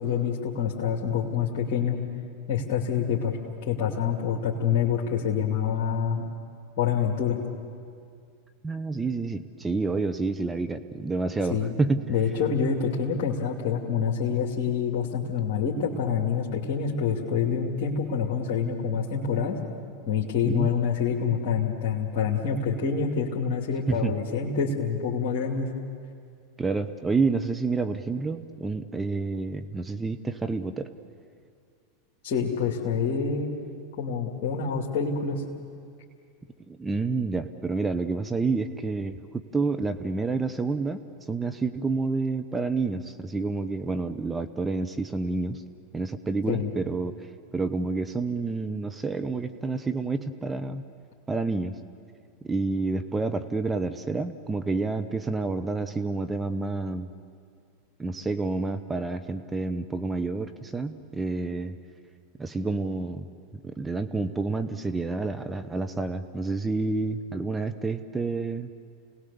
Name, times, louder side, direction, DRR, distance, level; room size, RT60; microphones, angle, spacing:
voice 1, 0.0-2.0 2.5-3.4 3.7-6.3 6.8-7.4 11.5-11.7 12.1-19.6 20.1-25.7 32.2-33.6 34.0-35.4 46.5-46.7, left 6 dB, 50° left, -3 dB, 2.7 m, -26 dB
voice 2, 8.6-12.0 20.5-20.7 23.9-24.1 26.6-30.9 36.7-41.0 41.3-45.6 45.9-47.1 47.5-50.8 51.3-51.8 52.4-57.1 58.0-61.7 62.4-63.3 63.6-68.7, right 3 dB, 15° right, 8 dB, 1.0 m, -29 dB
29.5 x 19.0 x 7.1 m, 2.2 s
hypercardioid pair, 90°, 0 cm